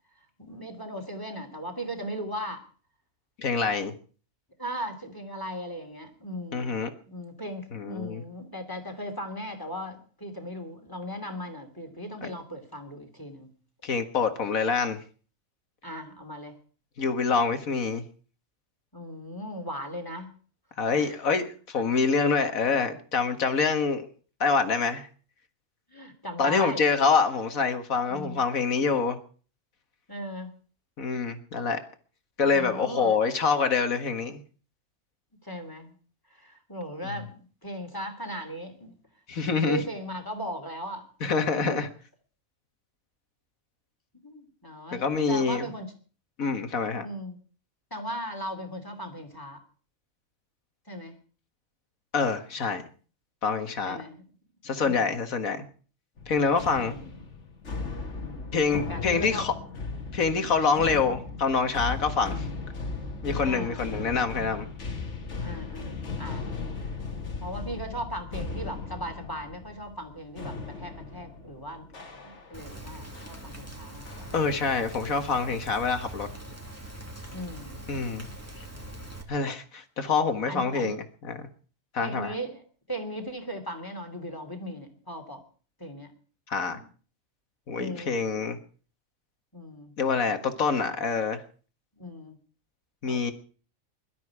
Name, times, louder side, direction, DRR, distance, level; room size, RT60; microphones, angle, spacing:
voice 1, 0.4-2.6 4.6-6.8 7.1-13.5 15.8-16.5 18.9-20.4 20.9-21.2 25.9-26.8 28.1-28.4 30.1-30.5 32.4-33.1 35.4-35.9 36.3-38.9 39.6-41.8 44.2-45.9 47.0-47.4 47.9-49.6 50.9-51.2 53.8-54.2 54.8-55.3 56.7-57.2 58.2-59.5 62.2-62.5 63.4-64.2 65.4-66.5 66.8-67.0 67.4-74.3 77.3-78.3 80.5-81.0 82.0-82.6 82.9-85.4 85.8-86.1 86.7-86.8 87.8-88.1 89.5-89.9 92.0-92.4 93.0-93.3, equal, 15° left, 4 dB, 2.8 m, -38 dB
voice 2, 3.4-3.9 6.5-6.9 7.7-8.2 12.2-12.3 13.8-15.0 17.0-18.0 20.8-24.1 24.4-25.1 26.4-29.2 31.0-31.8 32.4-34.4 37.0-37.1 39.3-39.8 41.2-41.9 44.9-45.7 46.4-47.1 52.1-52.8 53.4-54.0 54.6-55.7 56.3-56.9 58.5-59.5 60.1-62.5 63.2-64.7 74.3-76.3 77.9-78.2 79.3-81.5 81.9-82.3 86.5-86.8 87.7-88.6 90.0-91.4 93.0-93.3, left 5 dB, 75° left, 7 dB, 2.1 m, -26 dB
sound 1, 56.2-72.7 73.1-73.4 74.1-74.6, left 4 dB, 55° left, 2.1 m, -37 dB
Rain, 72.5-79.2, right 1 dB, 10° right, 2.5 m, -42 dB
21.5 x 12.5 x 4.9 m, 0.41 s
omnidirectional pair, 1.4 m